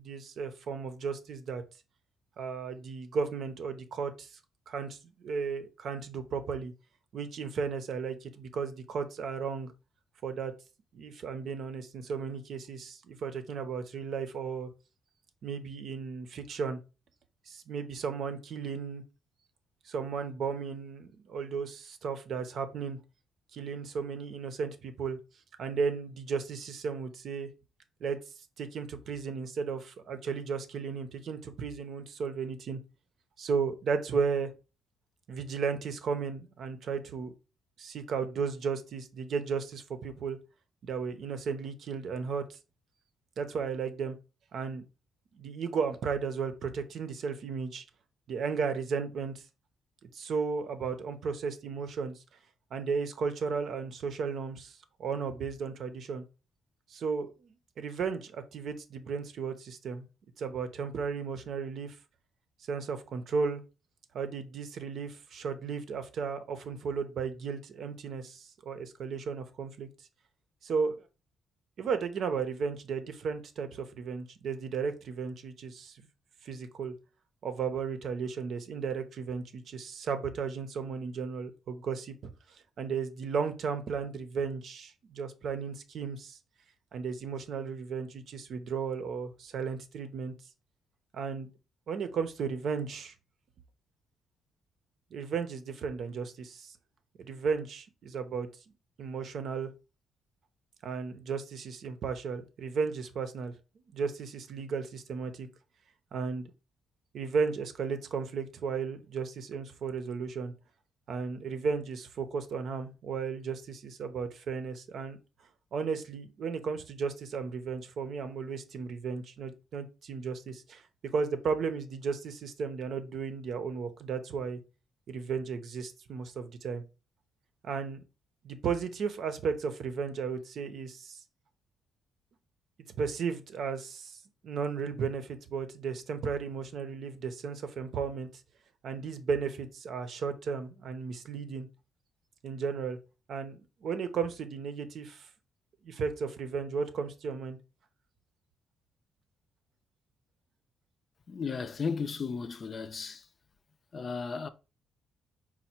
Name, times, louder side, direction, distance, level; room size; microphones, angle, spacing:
voice 1, 0.0-1.6 2.4-4.4 4.7-6.7 7.1-9.7 10.2-10.5 10.9-14.7 15.4-16.8 17.5-19.0 19.9-23.0 23.5-25.2 25.6-27.5 28.0-28.2 28.6-32.8 33.4-34.5 35.3-37.3 37.8-40.4 40.8-42.6 43.4-44.2 44.5-44.8 45.3-47.8 48.3-49.3 50.1-52.2 52.7-56.2 56.9-60.0 60.4-62.0 62.7-63.6 64.1-69.9 70.6-71.0 71.8-76.0 76.4-76.9 77.4-86.4 86.9-90.3 91.1-91.5 91.9-93.1 95.1-96.7 97.2-98.5 99.0-99.7 100.8-103.5 103.9-105.5 106.1-106.5 107.1-110.5 111.1-115.2 115.7-120.8 121.1-124.6 125.1-126.8 127.6-128.0 128.4-131.2 133.0-138.3 138.8-141.7 142.4-143.0 143.3-145.3 145.8-147.6, right 5 dB, 65° right, 0.6 m, -34 dB
voice 2, 151.3-153.3 153.9-154.5, left 5 dB, 40° left, 0.4 m, -35 dB
4.3 x 2.2 x 4.2 m
cardioid pair, 90°, 0 cm